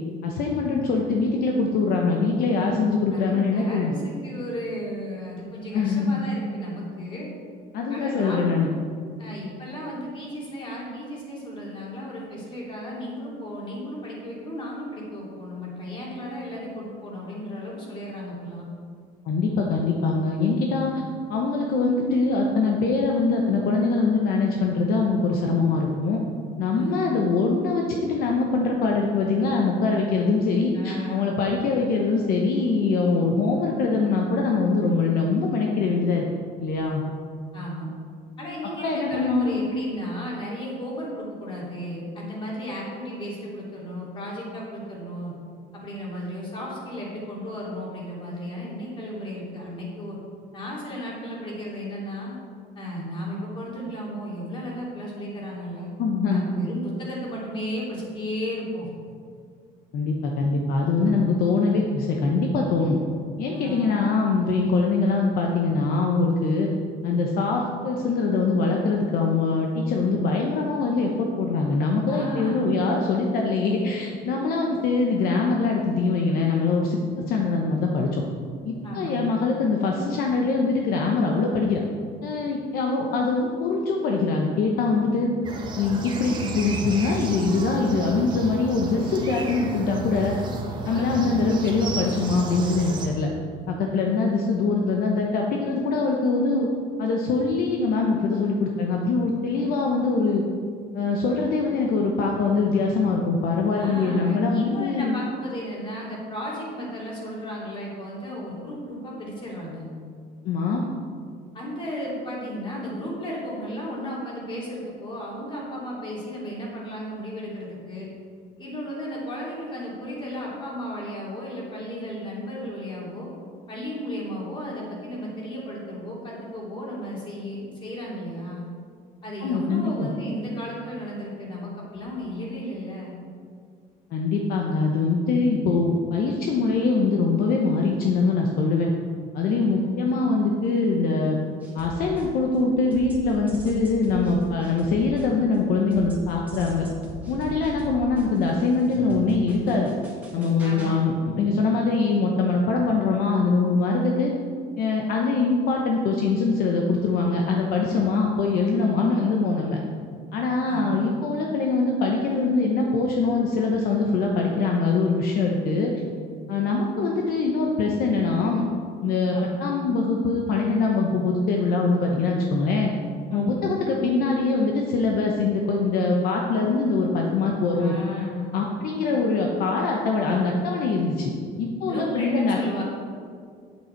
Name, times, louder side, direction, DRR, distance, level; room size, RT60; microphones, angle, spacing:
voice 1, 0.2-3.9 5.7-6.2 7.7-8.7 19.3-21.0 21.3-26.2 26.6-36.2 36.6-37.0 38.8-39.6 56.0-56.4 59.9-63.0 63.4-66.7 67.0-77.0 77.3-78.2 78.6-81.8 82.2-85.3 85.8-90.3 90.8-93.3 93.7-96.7 97.0-100.4 100.9-105.2 110.4-110.9 129.4-130.1 134.1-138.9 139.3-141.4 141.7-146.8 147.3-149.9 150.3-154.3 154.8-159.8 160.3-165.9 166.5-168.7 169.0-172.9 173.3-178.0 178.5-181.3 181.6-182.8, left 4 dB, 60° left, 0 dB, 0.9 m, -23 dB
voice 2, 3.1-7.3 7.9-8.6 9.2-18.6 26.7-27.1 30.7-31.4 37.5-37.9 38.4-45.3 45.7-50.2 50.5-52.3 52.7-55.9 56.3-58.9 63.5-64.1 72.1-72.7 78.8-79.4 90.8-91.4 103.7-109.9 111.5-118.1 118.6-123.3 123.7-128.6 129.2-133.1 139.5-140.1 150.6-151.0 160.6-160.9 169.3-169.5 173.3-173.7 177.7-178.5 181.8-182.8, equal, 30° left, -4 dB, 2.8 m, -34 dB
sound 1, 85.4-93.1, right 3 dB, 25° right, 1.2 m, -33 dB
sound 2, 141.6-142.6 142.9-145.6 145.9-151.0, equal, 10° right, 1.8 m, -39 dB
8.9 x 8.6 x 4.5 m, 2.1 s
cardioid pair, 160°, 17 cm